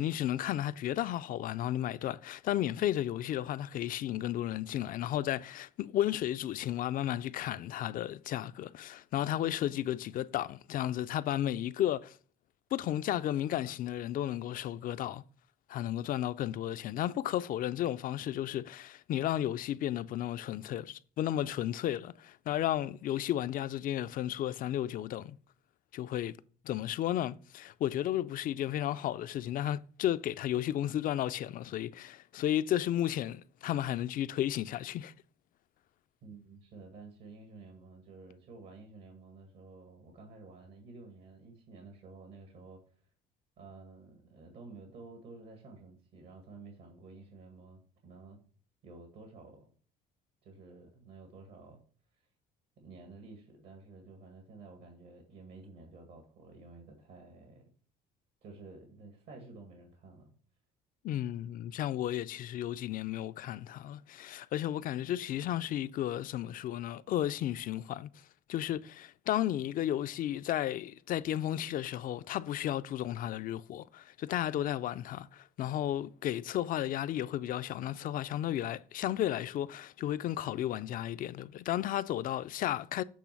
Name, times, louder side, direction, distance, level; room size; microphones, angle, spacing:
voice 1, 0.0-12.2 12.7-15.2 15.7-25.4 25.9-26.4 26.6-35.1 61.0-68.1 68.5-83.0, left 12 dB, 55° left, 0.4 m, -33 dB
voice 2, 36.2-42.8 43.6-48.4 48.8-49.6 50.4-51.8 52.8-57.6 58.4-60.3, right 3 dB, 70° right, 1.8 m, -51 dB
8.4 x 3.3 x 5.9 m
cardioid pair, 110°, 17 cm